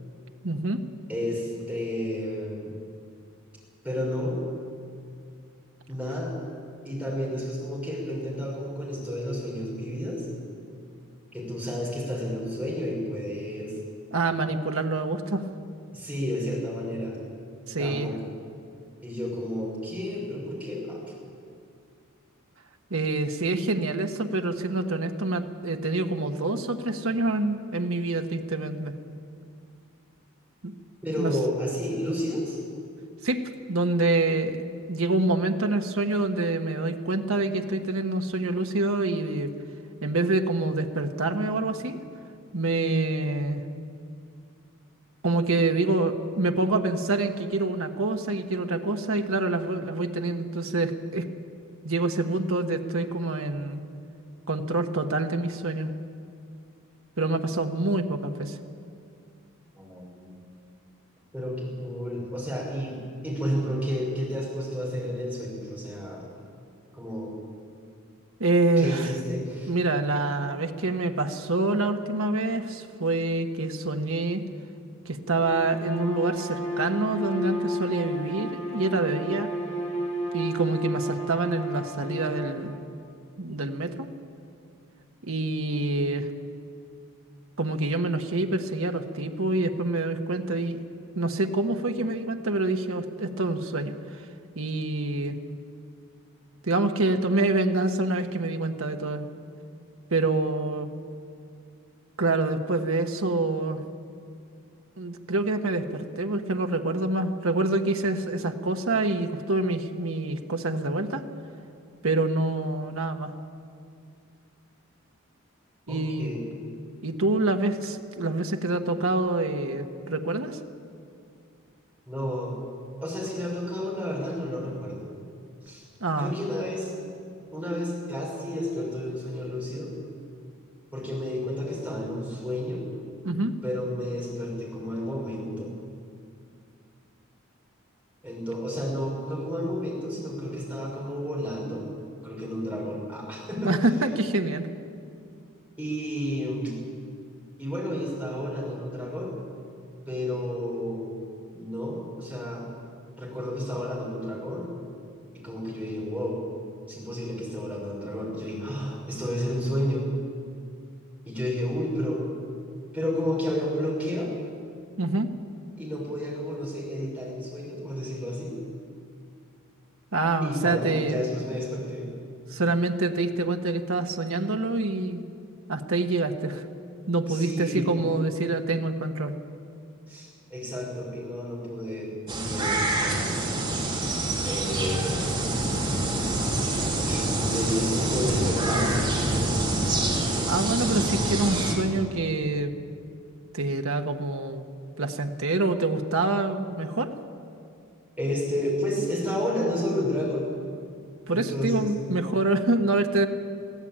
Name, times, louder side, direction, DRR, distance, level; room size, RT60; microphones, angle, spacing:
voice 1, 0.4-0.8 14.1-15.4 17.7-18.1 22.9-28.9 30.6-30.7 31.2-31.3 33.2-33.4 33.7-34.6 34.9-39.5 40.0-42.0 42.5-43.6 45.2-51.2 51.8-53.8 54.5-55.9 57.2-58.6 68.4-69.1 69.7-74.4 75.0-79.5 80.3-82.7 83.4-84.1 85.2-86.3 87.6-90.8 91.1-94.2 94.5-95.4 96.6-99.3 100.1-100.9 102.2-103.8 105.0-111.2 112.0-113.3 115.9-116.3 117.0-120.6 126.0-126.3 133.2-133.5 143.6-144.7 165.0-165.3 170.1-171.3 172.5-175.2 175.7-176.6 177.1-179.3 190.5-192.7 193.5-194.6 195.0-197.1 201.3-203.3, right 2 dB, 70° right, 5 dB, 1.3 m, -26 dB
voice 2, 1.1-2.8 3.8-4.4 5.9-6.3 6.8-10.3 11.3-13.8 15.9-17.2 17.8-18.3 19.0-21.1 31.0-32.6 59.7-60.4 61.3-66.2 66.9-67.3 68.8-69.7 115.9-116.5 122.1-122.5 123.0-125.1 125.6-125.9 126.2-126.9 127.5-129.9 130.9-132.9 133.6-135.8 138.2-141.9 142.2-143.7 145.8-146.7 147.6-149.3 150.1-151.2 151.5-152.6 153.2-154.7 155.3-156.4 156.9-160.1 161.3-162.2 162.9-164.3 165.8-168.6 170.4-172.1 177.2-178.0 180.1-183.3 184.4-185.3 185.8-185.9 187.1-189.8 198.2-200.5 201.3-201.9, equal, 5° right, -4 dB, 5.8 m, -31 dB
Bowed string instrument, 75.4-82.9, equal, 30° left, 2.4 m, -32 dB
sound 1, 182.3-191.7, right 1 dB, 25° right, 3.4 m, -26 dB
22.5 x 15.5 x 8.9 m, 2.4 s
head